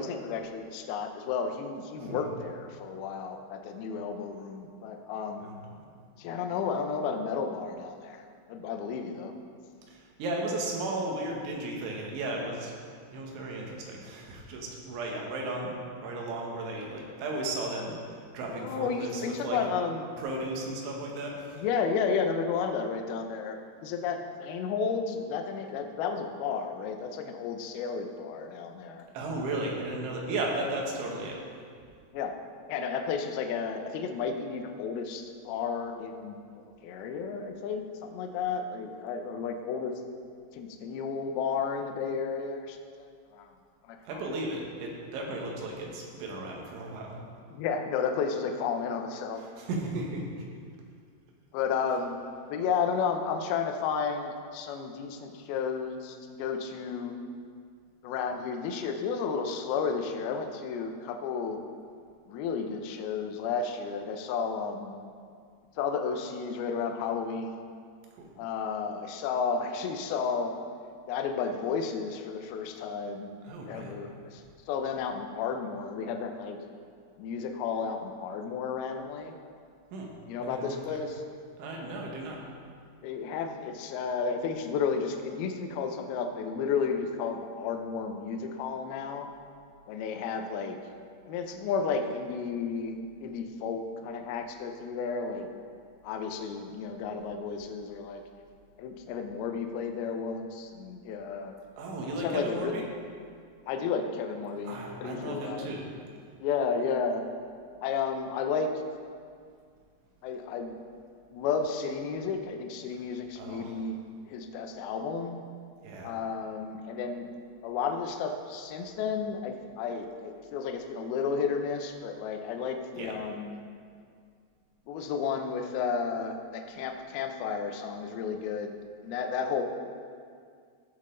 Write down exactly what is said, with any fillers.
think actually Scott as well. He he worked there for a while at the new Elbow Room. But um, see, I don't know. I don't know about a metal bar down there. I, I believe you though. Yeah, it was a small, weird, dingy thing. And yeah, it was it was very interesting. Just right, right on, right along where they. Like, I always saw them dropping oh, forklifts with like about, um, produce and stuff like that. Yeah, yeah, yeah. Never go on that right down there. Is it that Feinholz? Is that the name? That that was a bar, right? That's like an old sailor bar down there. Oh, really? I didn't know that. Yeah, that, that's totally it. Yeah, yeah. No, that place was like a. I think it might be the oldest bar in the area. I think something like that. Like, I, or like oldest continual bar in the Bay Area or something. I believe it. It definitely looks like it's been around for a while. Yeah, no, that place is like falling in on itself. But um, but yeah, I don't know. I'm, I'm trying to find some decent shows to go to around here. This year feels a little slower. This year, I went to a couple really good shows last year. Like I saw um, saw the O Cs right around Halloween. Uh, I saw actually saw Guided by Voices for the first time. Ever. Saw them out in Ardmore. We had that like music hall out in Ardmore randomly. Hmm. You know about this place? Uh, no, I do not. They have it's. Uh, I think it's literally just. It used to be called something else. They literally just call it Ardmore Music Hall now. When they have like, I mean, it's more of like indie, indie folk kind of acts go through there. Like, obviously, you know, Guided by Voices or like, I think Kevin Morby played there once. And, yeah. Oh, you like Kevin Morby? I do like Kevin Morby. I, I love him too. Yeah, yeah. I um I like I I love City Music. I think City Music's oh. maybe his best album. Yeah. Um and then a lot of the stuff since then, I I it feels like it's been a little hit or miss, but like I like the yeah. um what was the one with uh that camp campfire song is really good. And that that whole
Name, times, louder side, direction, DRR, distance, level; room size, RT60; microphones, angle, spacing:
voice 1, 0.0-5.5 6.2-9.3 18.6-20.1 21.5-29.1 32.1-32.3 32.7-39.9 40.5-43.1 43.3-43.5 43.9-44.0 47.5-49.4 51.5-52.2 52.5-57.1 58.0-61.6 62.3-65.0 65.8-67.7 68.4-70.5 71.1-73.4 73.7-76.6 77.2-79.4 80.3-81.2 83.0-89.3 89.9-90.8 91.3-93.0 93.2-95.5 96.0-98.2 98.8-101.5 102.1-102.7 103.7-105.7 106.4-107.2 107.8-108.7 110.2-110.8 111.3-114.0 114.3-115.4 116.0-117.3 117.6-123.6 124.9-128.7 129.0-129.6, left 6 dB, 85° left, 5 dB, 2.1 m, -32 dB
voice 2, 2.0-2.3 5.4-5.8 9.9-12.7 13.1-19.7 20.2-21.7 29.2-31.4 44.1-47.2 49.3-50.3 68.1-68.3 73.4-74.0 79.9-81.1 81.6-82.4 101.8-102.9 104.7-105.9 113.4-113.9 115.8-116.1 123.0-123.2, right 2 dB, 85° right, -1 dB, 3.8 m, -35 dB
15.0 x 6.7 x 3.8 m, 2.2 s
omnidirectional pair, 5.3 m